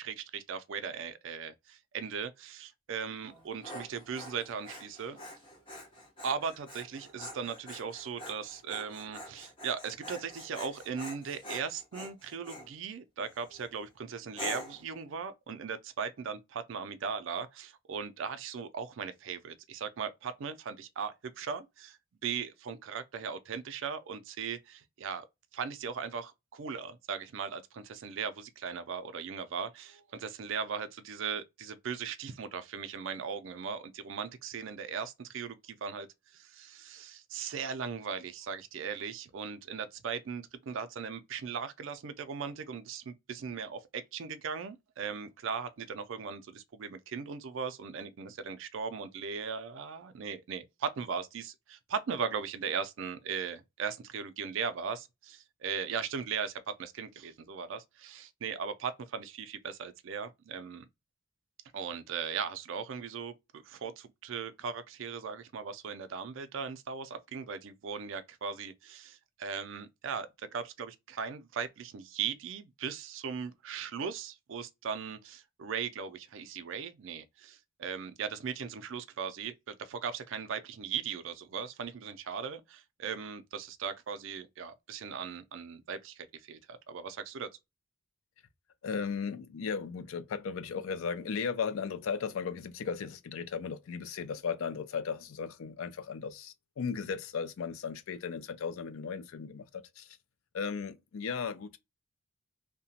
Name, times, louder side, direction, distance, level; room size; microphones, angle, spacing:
voice 1, 0.0-5.2 6.2-25.3 25.5-36.1 36.3-60.9 61.7-87.5, right 6 dB, 60° right, 0.4 m, -38 dB
Dog, 3.3-12.7 13.2-13.7 14.4-14.9, left 1 dB, 25° left, 0.9 m, -45 dB
voice 2, 88.8-100.2 100.5-101.8, left 6 dB, 75° left, 0.4 m, -36 dB
2.8 x 2.1 x 2.7 m
head